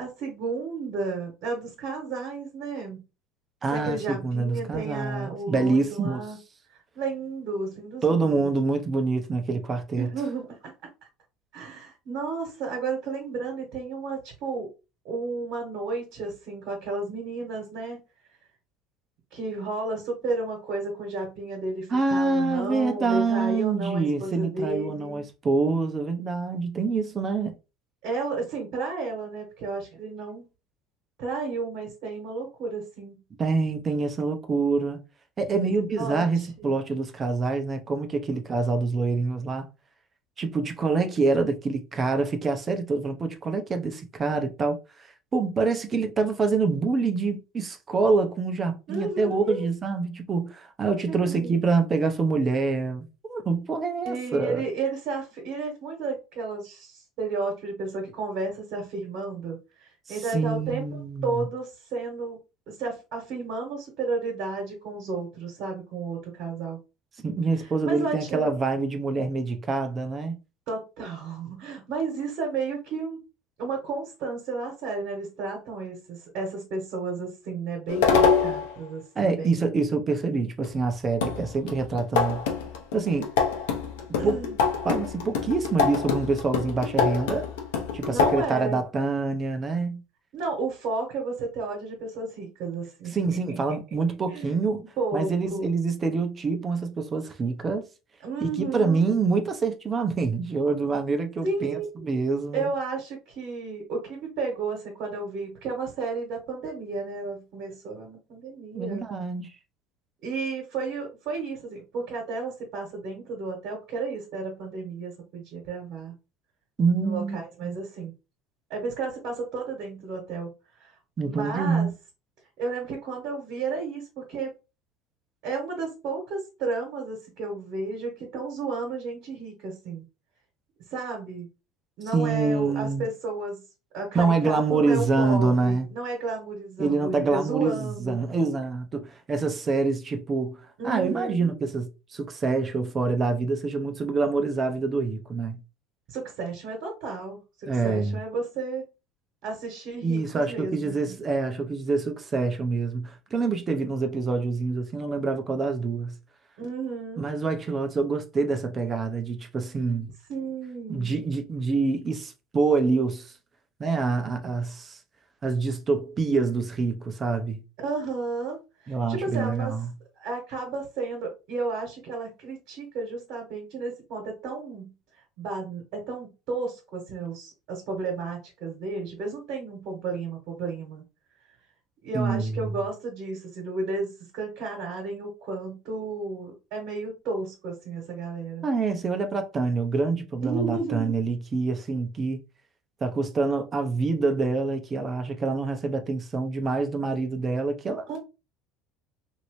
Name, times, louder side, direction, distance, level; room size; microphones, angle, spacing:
voice 1, 0.0-3.0 3.7-6.4 6.9-8.5 10.0-10.7 11.5-14.7 15.0-18.0 19.3-25.2 28.0-30.5 31.2-33.1 35.5-35.7 36.0-36.7 48.9-49.6 51.1-51.6 54.0-60.8 61.2-62.4 62.7-66.8 67.8-68.5 70.7-73.2 73.6-79.6 84.2-84.6 88.1-88.8 90.3-93.2 93.5-93.6 94.3-94.6 95.0-95.7 98.2-99.1 101.4-102.1 102.5-109.1 110.2-116.1 117.0-118.1 118.7-120.5 120.8-120.9 121.3-121.9 122.6-124.5 125.4-130.0 130.9-131.5 132.0-133.6 133.9-138.2 140.8-141.6 146.1-148.8 149.4-151.2 156.6-157.3 160.3-161.1 167.8-168.6 168.8-169.7 170.1-174.9 175.4-181.0 182.0-188.6 190.4-191.1 198.1-198.2, right 4 dB, 60° right, 1.3 m, -32 dB
voice 2, 3.6-6.2 8.0-10.1 21.9-27.6 33.4-35.0 35.4-39.7 40.4-44.8 45.3-54.6 60.1-61.5 67.2-70.4 79.2-82.4 82.9-83.3 84.2-84.4 84.8-87.5 87.9-90.0 93.1-94.8 95.1-97.9 98.4-102.7 108.7-109.5 116.8-117.8 121.2-121.9 132.1-133.1 134.1-135.9 136.8-140.6 140.8-145.6 147.7-148.2 150.0-156.1 157.2-160.1 160.9-163.3 163.8-165.0 165.4-167.6 168.9-169.9 182.1-182.7 188.6-192.4 193.0-198.0, right 4 dB, 35° right, 0.7 m, -26 dB
high conga wet, 77.9-78.7 80.6-80.7 81.2-88.4, left 5 dB, 75° left, 0.7 m, -25 dB
2.9 x 2.7 x 3.0 m
hypercardioid pair, 75°, 0 cm